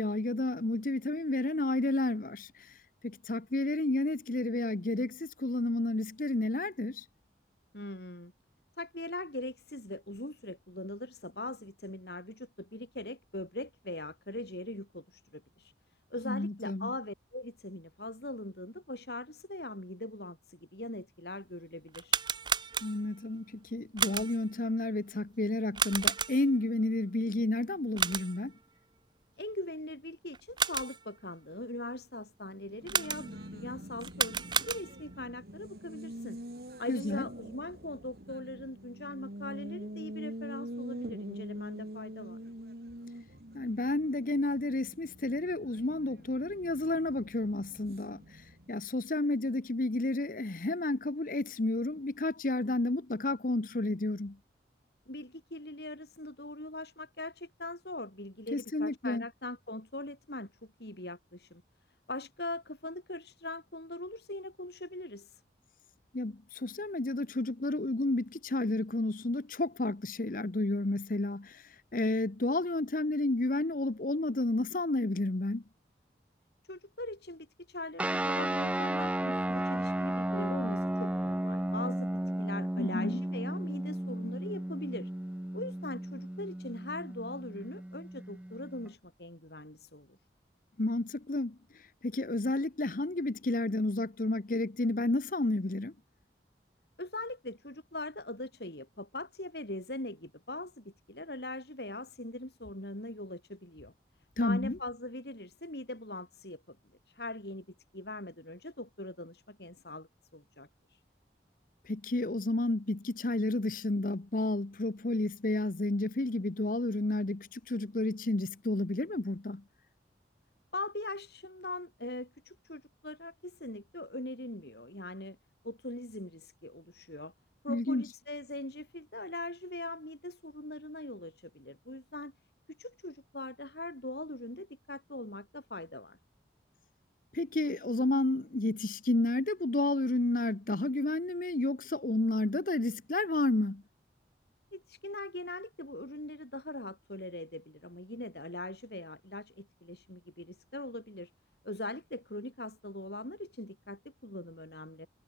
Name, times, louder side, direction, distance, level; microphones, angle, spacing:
voice 1, 0.0-2.8 3.0-7.0 16.2-16.9 22.8-28.5 36.9-37.2 43.5-54.4 58.5-59.2 66.1-75.6 82.8-83.2 90.8-95.9 104.4-104.8 111.8-119.6 127.7-128.1 137.3-143.8, left 2 dB, 50° left, 0.9 m, -31 dB
voice 2, 7.7-8.3 8.8-15.7 16.1-22.2 29.4-36.4 36.8-42.4 55.1-60.5 60.8-61.6 62.1-65.4 76.7-85.1 85.5-90.2 97.0-103.9 104.4-106.8 107.1-107.7 107.9-110.7 120.7-125.4 125.6-127.3 127.6-132.3 132.8-136.2 144.7-151.3 151.6-155.1, left 2 dB, 65° left, 5.6 m, -41 dB
sound 1, 21.9-23.2 24.0-24.5 25.7-26.6 28.0-28.5 30.3-31.1 32.9-33.5 34.0-35.1, right 6 dB, 25° right, 2.1 m, -32 dB
Race car auto racing, 32.6-48.9, equal, 60° right, 4.4 m, -45 dB
sound 2, 78.0-88.9, right 1 dB, 5° right, 0.3 m, -34 dB
head